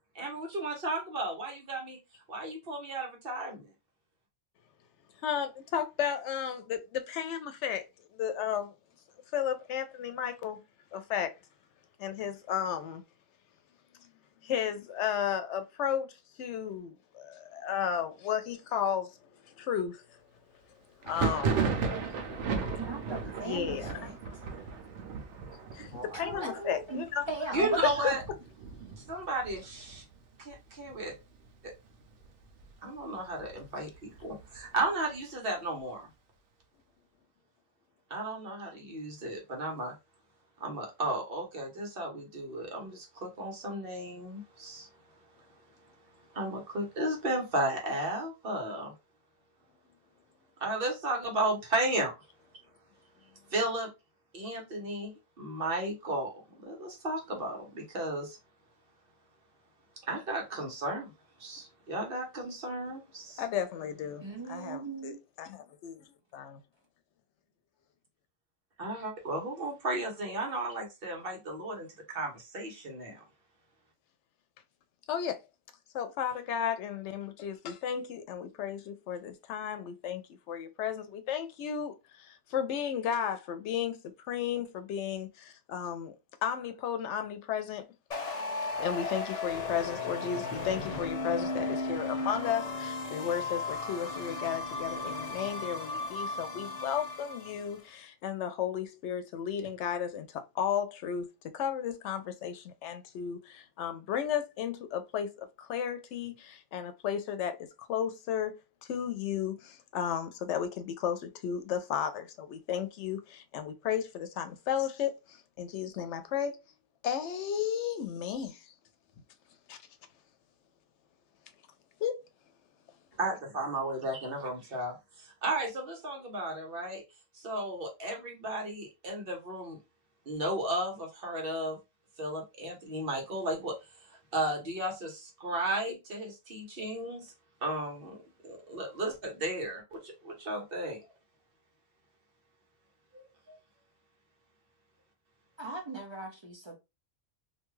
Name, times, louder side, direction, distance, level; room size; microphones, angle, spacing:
voice 1, 0.1-2.0 2.3-3.7 22.0-22.4 25.9-26.8 27.5-28.2 29.1-30.0 30.4-31.1 31.6-31.7 32.8-36.1 38.1-39.9 40.6-44.9 46.3-48.9 50.6-52.1 53.5-53.9 54.3-58.4 60.1-61.1 61.4-63.4 68.8-73.2 123.2-127.0 127.4-129.8 130.3-131.8 132.2-133.8 134.3-137.3 137.6-141.0 143.1-143.6, right 1 dB, 55° right, 1.1 m, -34 dB
voice 2, 5.2-7.8 8.1-8.7 9.3-10.6 10.9-11.3 12.0-13.0 14.0-14.1 14.4-19.1 19.4-20.0 21.0-21.6 22.0-22.8 23.4-24.4 25.7-27.2 28.0-28.1 63.4-66.6 75.1-75.4 75.9-84.0 84.3-86.1 86.4-87.8 88.8-101.3 101.5-108.5 108.8-116.5 117.0-118.7 119.7-119.8 122.0-122.2, left 8 dB, 85° left, 0.9 m, -34 dB
Thunder, 21.0-30.5 30.8-31.5 31.7-32.7 33.1-34.8, right 5 dB, 90° right, 0.9 m, -36 dB
voice 3, 22.8-24.2 26.1-26.5 26.9-27.8 64.2-65.2 145.6-146.8, right 2 dB, 30° right, 0.6 m, -38 dB
sound 1, 88.1-97.7, left 3 dB, 45° left, 0.6 m, -35 dB
2.6 x 2.3 x 3.0 m
omnidirectional pair, 1.2 m